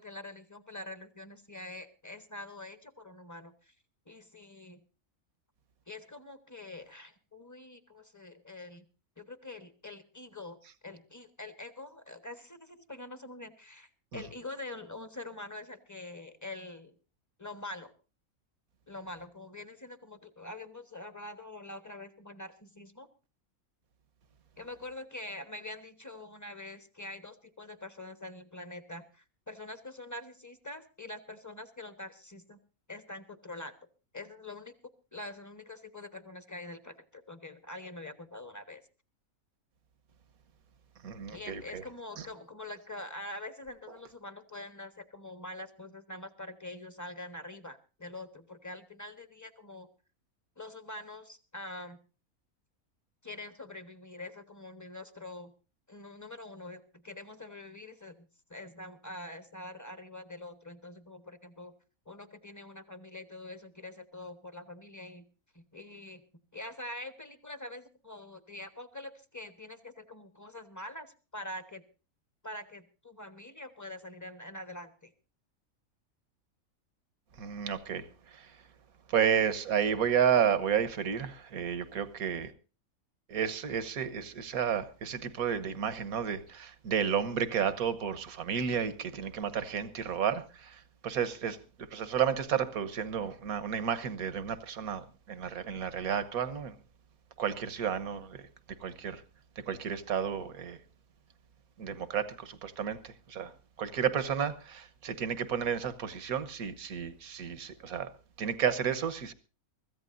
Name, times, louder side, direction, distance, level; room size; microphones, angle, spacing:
voice 1, 0.0-3.7 4.1-4.8 5.9-8.8 9.2-10.6 10.8-17.0 17.4-17.9 18.9-23.1 24.6-32.6 32.9-33.8 34.1-34.7 35.1-38.8 41.3-49.9 50.6-52.0 53.2-55.5 55.9-61.7 62.1-65.2 65.5-66.2 66.5-71.8 72.4-75.1, left 2 dB, 15° left, 1.1 m, -45 dB
voice 2, 41.0-41.8 42.2-42.3 77.4-78.6 79.1-82.5 83.3-91.6 91.9-96.8 97.4-98.5 98.8-99.2 99.7-100.8 101.8-103.5 103.8-108.1 108.4-109.3, right 8 dB, 75° right, 1.6 m, -32 dB
24.0 x 14.5 x 2.6 m
omnidirectional pair, 1.5 m